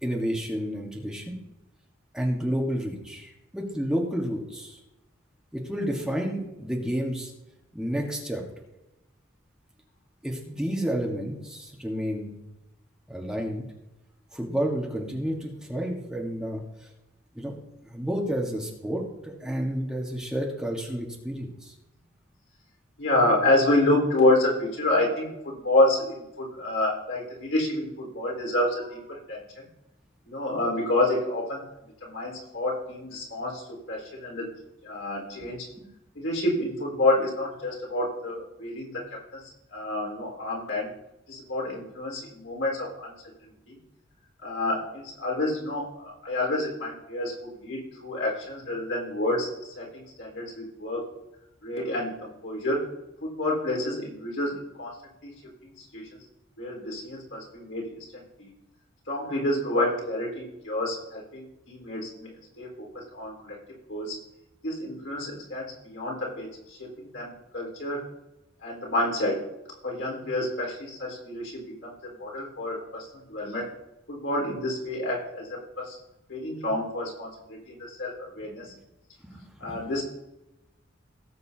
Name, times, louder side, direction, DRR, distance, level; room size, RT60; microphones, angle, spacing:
voice 1, 0.0-1.3 2.1-4.8 5.5-7.3 7.7-8.4 10.2-12.3 13.1-13.6 14.3-16.9 17.3-17.5 17.8-21.7 78.7-78.8 79.6-79.8, equal, 5° right, -1 dB, 1.4 m, -30 dB
voice 2, 23.0-29.7 30.3-31.6 32.0-34.5 34.8-35.7 36.1-39.0 39.3-40.9 41.3-43.1 43.4-43.8 44.4-51.1 51.6-52.8 53.2-54.9 55.6-56.1 56.6-58.5 59.1-63.6 63.9-64.2 64.6-68.1 68.6-69.4 69.8-73.6 74.1-76.0 76.3-78.7 79.6-80.0, left 1 dB, 80° left, -2 dB, 4.3 m, -28 dB
18.5 x 8.1 x 2.8 m, 0.94 s
head